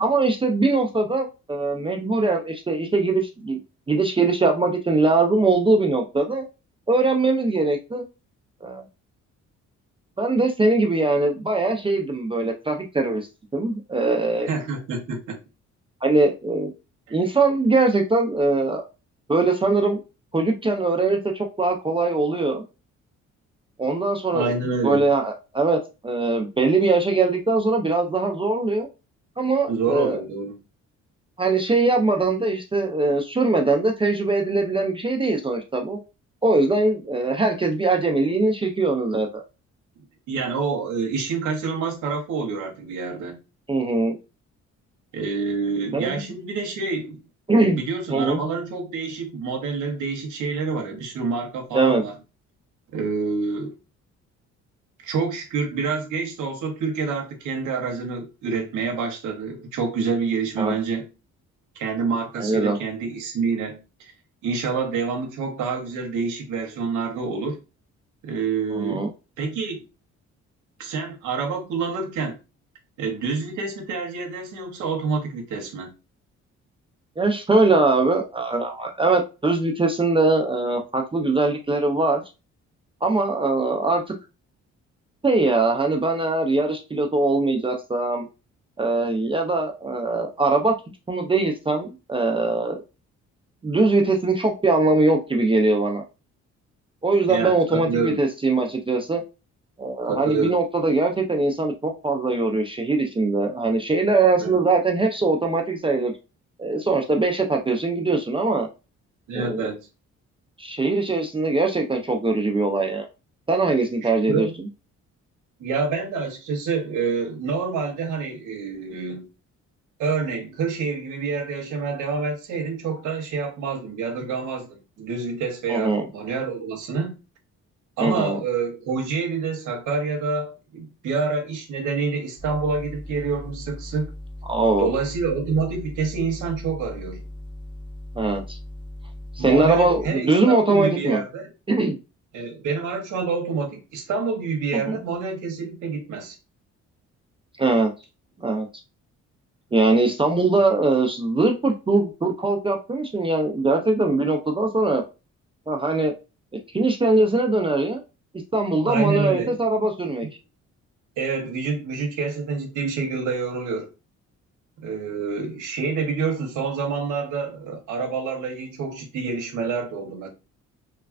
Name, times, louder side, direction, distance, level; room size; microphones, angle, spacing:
voice 1, 0.0-3.6 3.9-6.5 6.9-8.0 8.6-8.8 10.2-13.3 13.5-14.5 16.0-16.7 17.1-18.8 19.3-20.0 20.3-22.6 23.8-24.5 24.8-28.9 29.4-30.2 31.4-36.0 36.4-39.4 43.7-44.2 45.9-46.3 47.5-47.8 48.1-48.4 51.7-52.0 60.6-60.7 62.4-62.8 68.7-69.1 77.2-82.2 83.0-84.2 85.2-88.3 88.8-90.7 91.1-92.8 93.6-96.0 97.0-99.2 99.8-106.1 106.6-108.7 109.3-109.6 110.6-113.1 113.5-114.5 125.7-126.1 128.0-128.4 134.5-134.9 138.2-138.6 139.4-141.2 141.7-142.0 144.9-145.0 147.6-147.9 148.4-148.7 149.7-155.0 155.7-156.1 156.7-158.0 158.5-160.3, right 3 dB, 20° right, 0.5 m, -21 dB
voice 2, 14.4-15.4 17.1-17.2 24.3-25.1 29.7-30.5 40.3-43.4 45.1-47.2 47.8-52.1 52.9-53.7 55.0-61.1 61.7-64.1 64.4-67.6 68.2-69.1 69.4-69.8 70.8-72.4 73.0-75.9 97.3-98.2 100.0-100.6 104.4-104.6 109.3-109.9 114.0-114.5 115.6-119.3 120.0-127.1 128.0-134.1 134.8-137.2 139.4-141.5 142.3-146.4 158.8-159.6 160.2-160.3 161.2-163.9 164.8-170.3, right 4 dB, 80° right, 0.8 m, -27 dB
sound 1, 132.4-140.1, left 1 dB, 15° left, 0.7 m, -38 dB
3.1 x 2.3 x 2.3 m
cardioid pair, 90°, 30 cm